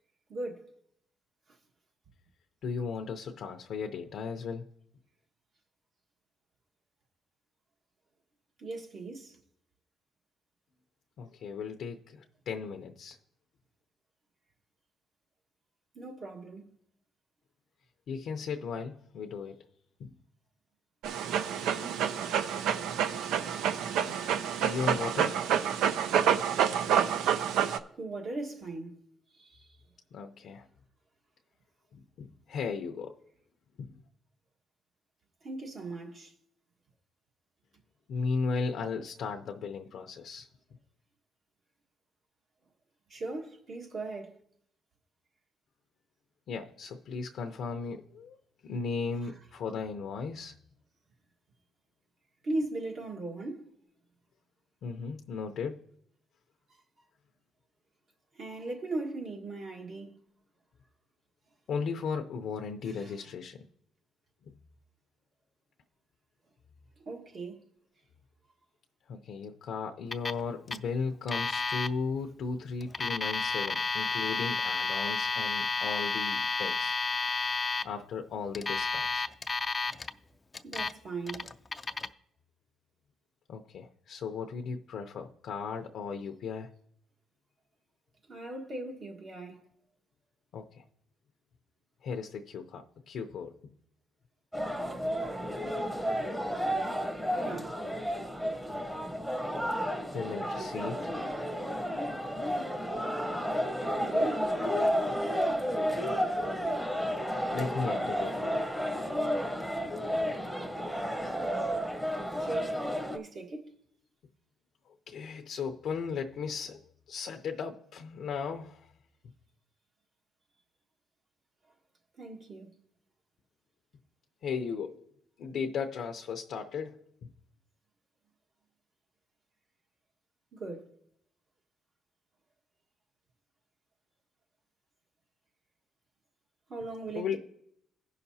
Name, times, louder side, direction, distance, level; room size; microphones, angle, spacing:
voice 1, 0.3-0.7 8.6-9.4 15.9-16.7 21.7-22.3 28.0-29.0 29.3-29.8 35.4-36.3 43.1-44.4 47.5-47.6 52.4-53.7 58.3-60.2 62.9-63.1 67.0-67.6 80.6-81.5 88.3-89.7 97.4-97.8 104.0-104.6 112.4-113.7 122.2-122.7 130.5-130.9 136.7-137.4, right 2 dB, 55° right, 1.5 m, -39 dB
voice 2, 2.6-4.7 11.2-13.2 18.1-19.6 20.0-20.1 24.6-25.4 30.1-30.7 31.9-33.2 33.8-34.0 38.1-40.5 46.5-48.4 48.6-50.5 54.8-55.8 61.7-63.6 69.1-76.9 77.8-79.3 83.5-86.7 90.5-90.8 92.0-93.5 100.1-101.1 107.5-108.6 115.1-116.8 117.1-118.9 124.4-125.0 125.4-127.3 137.1-137.4, left 5 dB, 70° left, 0.6 m, -36 dB
Dog, 21.0-27.8, right 8 dB, 90° right, 0.5 m, -28 dB
Alarm, 70.1-70.4 70.7-70.8 71.3-71.9 72.8-77.8 78.5-80.1 80.5-80.9 81.3-82.1, left 4 dB, 25° left, 0.4 m, -31 dB
sound 1, 94.5-113.2, equal, 5° right, 0.9 m, -32 dB
17.0 x 5.8 x 2.7 m
cardioid pair, 90°, 0 cm